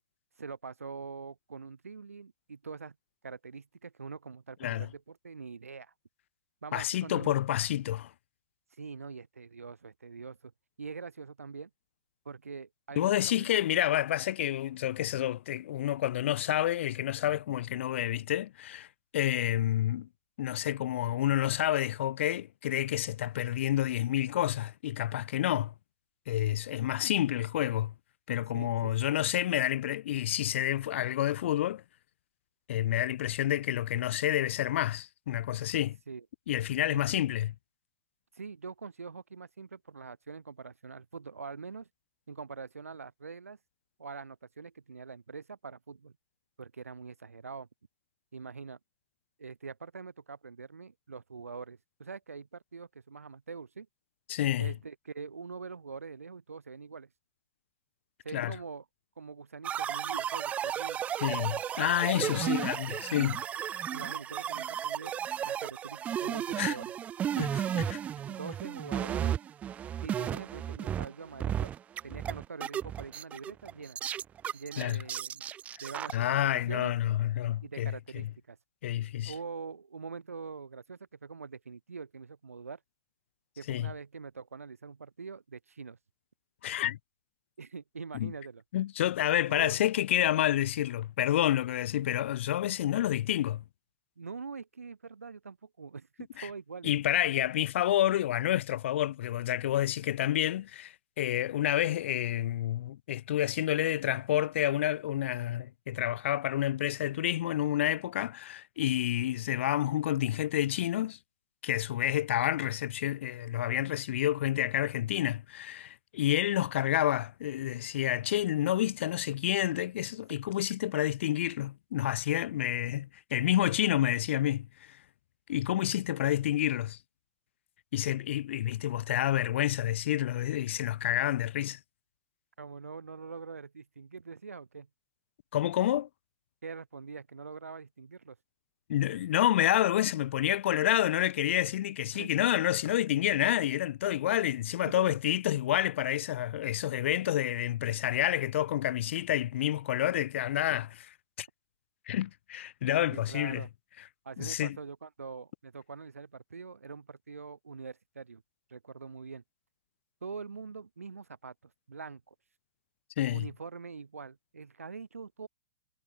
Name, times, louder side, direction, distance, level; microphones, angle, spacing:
voice 1, 0.4-2.9 3.2-5.9 6.6-7.3 8.8-10.5 10.8-11.7 12.2-13.1 13.4-13.8 28.5-28.9 36.1-36.3 36.9-37.2 38.3-41.9 42.3-43.6 44.0-46.1 46.6-47.7 48.3-48.8 49.4-53.9 54.6-57.1 58.2-58.8 59.2-61.0 62.1-62.5 63.9-66.9 68.3-69.4 70.0-71.7 72.0-74.0 74.5-75.4 75.8-76.9 77.6-78.6 79.2-82.8 83.6-86.0 87.6-88.6 89.5-89.8 94.2-96.9 120.3-120.4 132.6-134.9 136.6-138.4 142.1-142.3 145.0-145.1 153.1-153.7 154.2-158.4 158.7-159.4 160.2-162.3 163.3-165.5, right 5 dB, 80° right, 1.5 m, -44 dB
voice 2, 6.7-8.1 13.0-18.9 19.1-20.1 20.4-25.7 26.3-27.9 28.3-31.8 32.7-36.0 36.5-37.5 54.3-54.7 58.3-58.5 61.2-63.4 66.6-66.8 67.4-68.0 74.8-75.0 76.1-77.9 78.8-79.3 83.7-83.9 86.6-87.0 88.1-88.3 88.7-93.6 96.4-96.5 96.8-111.2 111.6-124.7 125.5-127.0 127.9-131.8 135.5-136.1 138.9-151.5 152.1-153.6 154.4-154.8 163.2-163.5, left 12 dB, 55° left, 1.0 m, -29 dB
sound 1, 59.6-71.1 71.4-76.1, right 9 dB, 20° right, 0.4 m, -34 dB
figure-of-eight pair, 110°, 8 cm